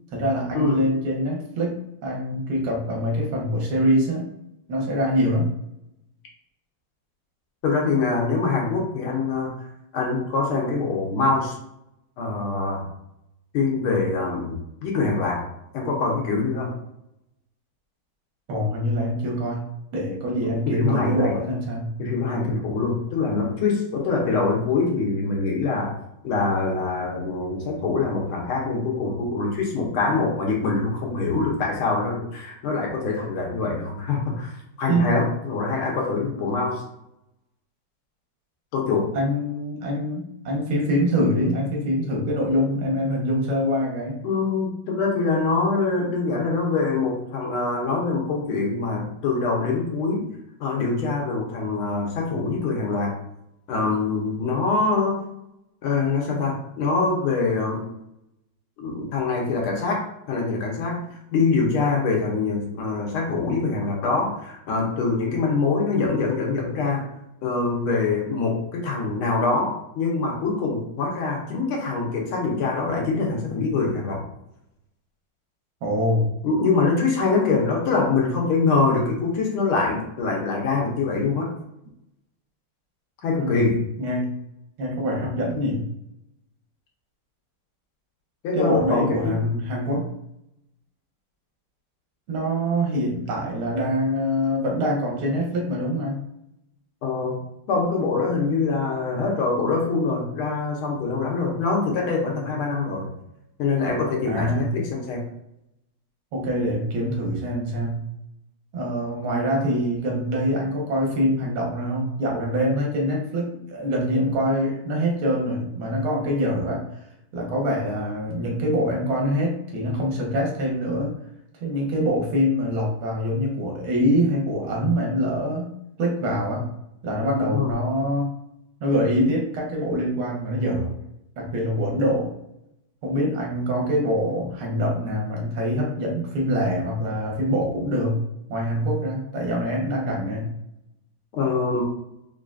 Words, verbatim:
Thật ra là anh Ừm. lên trên Netflix, anh truy cập vào mấy cái phần của series á, nó sẽ ra nhiều lắm. Thực ra thì là nếu mà Hàn Quốc thì anh ờ, anh có xem cái bộ Mouse, ờ, chuyên về um, giết người hàng loạt. Em có coi cái kiểu như đó không? Ồ, hình như là em chưa coi. Để có gì em Cái phim kiếm nó thử hay cái bộ hay, đó xem sao. cái phim nó hay kinh khủng luôn, tức là nó twist, tức là từ đầu đến cuối thì mình nghĩ là là là sát thủ là một thằng khác, nhưng cuối cùng cuối cùng nó twist một cái một mà giật mình luôn, không hiểu được tại sao nó nó lại có thể thành ra như vậy luôn. hay hay lắm, bộ đó hay, anh coi thử bộ Mouse, tôi chuột. anh anh anh phím phím thử đi, anh phím phím thử cái nội dung, em em hình dung sơ qua cái. Ừ, thực ra thì là nó đơn giản là nó về một thằng, ờ, nói về một câu chuyện mà từ đầu đến cuối ờ, điều tra về một thằng ờ, sát thủ giết người hàng loạt. Ờm, nó ờ, nó sao ta, nó về ờ, thằng này thì là cảnh sát, thằng này thì là cảnh sát đi điều tra về thằng ờ, sát thủ giết người hàng loạt đó. Ờ, từ những cái manh mối nó dẫn dẫn dẫn dẫn ra ờ, về một cái thằng nào đó, nhưng mà cuối cùng hóa ra chính cái thằng cảnh sát điều tra đó lại chính là thằng sát thủ giết người hàng loạt. Ồ. Nhưng mà nó twist hay lắm kìa, nó tức là mình không thể ngờ được cái cú twist nó lại lại lại ra được như vậy luôn á, hay cực kỳ. ừm, nghe nghe có vẻ hấp dẫn nhỉ. Cái Cái đó bộ đấy còn của cái Hàn Hàn Quốc, nó hiện tại là đang ờ, vẫn đang còn trên Netflix mà đúng không anh? ờ, không, cái bộ đó hình như là hết rồi, bộ đó full rồi, ra xong từ lâu lắm rồi, nó từ cách đây khoảng tầm hai ba năm rồi, cho nên là em có thể tìm lại trên À, Netflix xem xem. ok, để em kiếm thử xem sao. Ờ, ngoài ra thì gần đây anh có coi phim hành động nào không? Dạo gần đây em thấy trên Netflix ờ, gần như em coi nó hết trơn rồi, mà nó có một cái dở á, là có vẻ là những cái bộ em coi nó hết thì nó không suggest thêm nữa. Thế những cái bộ phim mà lọt vào giống như của Ý hay của Ấn mà em lỡ click vào á, là nó bắt đầu Ừ. nó nó gợi ý tiếp các cái bộ liên quan mà nó dở, đặc biệt là của Ấn Độ. Không biết anh có cái bộ hành động nào mà anh thấy hấp dẫn, phim lẻ hoặc là phim bộ cũng được, ngoài Hàn Quốc ra, tại dạo này em đang rảnh này. Ờ,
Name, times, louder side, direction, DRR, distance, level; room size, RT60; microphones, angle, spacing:
voice 1, 0.1-4.3 4.7-5.5 18.5-19.7 19.9-21.9 34.9-35.3 39.1-44.2 75.8-76.3 83.4-84.3 84.8-85.8 88.6-90.1 92.3-96.2 104.3-104.7 106.3-108.0 108.7-116.8 117.3-121.1 121.6-125.7 126.0-126.7 127.0-128.4 128.8-130.9 131.4-132.3 133.0-138.2 138.5-140.5, equal, 90° right, -1 dB, 1.9 m, -24 dB
voice 2, 7.6-9.6 9.9-11.6 12.2-12.9 13.5-15.4 15.7-16.7 20.7-21.4 22.0-25.9 26.2-36.8 38.7-39.1 44.2-50.3 50.6-53.1 53.7-55.2 55.8-57.9 58.8-61.0 61.3-67.0 67.4-74.2 76.4-81.5 83.2-83.8 88.4-89.4 97.0-97.4 97.7-103.1 103.6-105.3 127.5-127.8 141.3-141.8, left 4 dB, 90° left, -1 dB, 1.7 m, -24 dB
4.8 x 2.5 x 2.3 m, 0.81 s
omnidirectional pair, 2.3 m